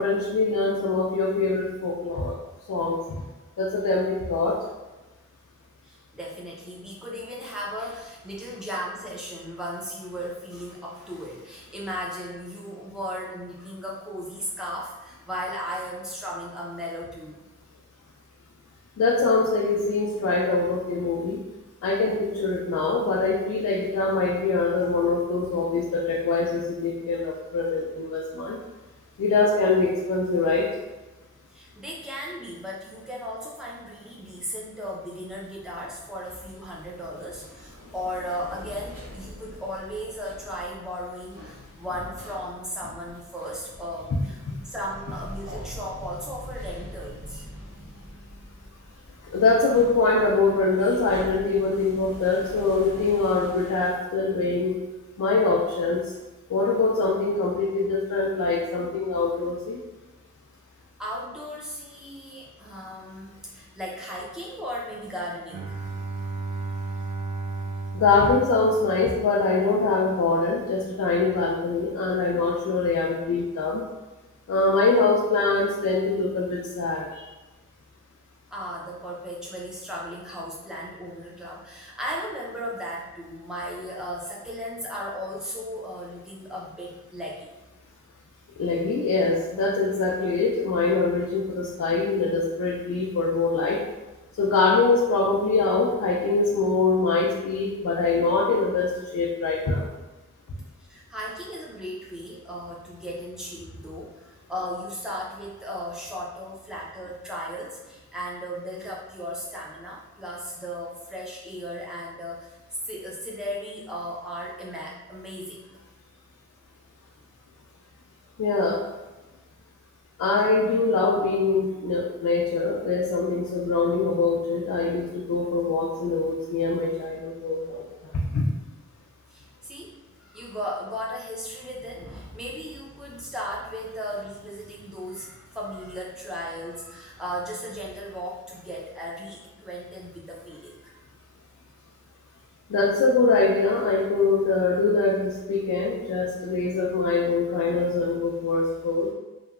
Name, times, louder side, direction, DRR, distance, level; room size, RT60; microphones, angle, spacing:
voice 1, 0.0-2.3 2.7-3.0 3.6-4.6 19.0-21.4 21.8-28.6 29.2-30.7 44.1-44.2 49.3-54.8 55.2-56.0 56.5-59.8 67.9-73.8 74.5-77.2 88.6-93.8 94.4-99.9 118.4-118.8 120.2-127.8 128.1-128.5 142.7-149.1, left 3 dB, 70° left, -2 dB, 0.3 m, -23 dB
voice 2, 5.8-17.5 24.7-24.9 31.5-44.4 44.6-47.5 61.0-65.9 68.2-68.3 78.5-87.5 100.9-112.6 112.9-115.6 129.3-141.0, equal, 5° right, -5 dB, 0.4 m, -36 dB
sound 1, 35.3-53.9, equal, 55° right, 1.1 m, -44 dB
Bowed string instrument, 65.5-69.4, right 3 dB, 90° right, 0.4 m, -34 dB
2.8 x 2.1 x 2.3 m, 1.1 s
head